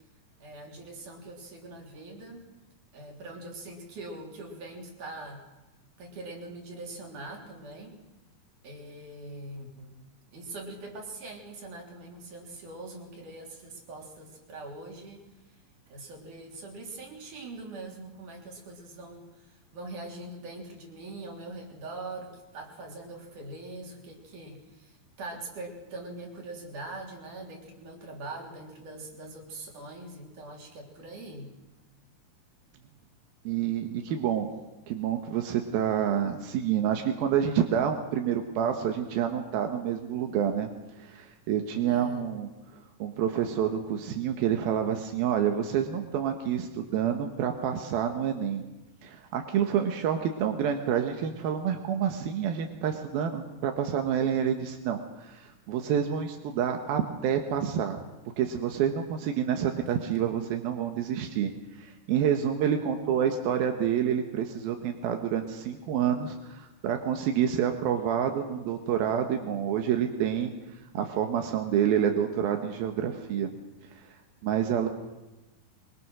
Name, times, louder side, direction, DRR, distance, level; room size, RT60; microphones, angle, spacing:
voice 1, 0.4-2.5 2.9-5.5 6.0-8.0 8.6-10.0 10.3-15.2 15.9-31.5 41.9-42.3 62.7-63.3, right 2 dB, 60° right, 1 dB, 5.0 m, -42 dB
voice 2, 33.4-34.5 34.9-40.7 41.0-42.5 43.0-48.6 49.0-58.0 58.4-61.5 61.8-70.5 70.9-73.5 73.9-74.1 74.4-74.9, right 9 dB, 90° right, 5 dB, 3.2 m, -28 dB
24.5 x 23.0 x 6.2 m, 1.0 s
omnidirectional pair, 4.1 m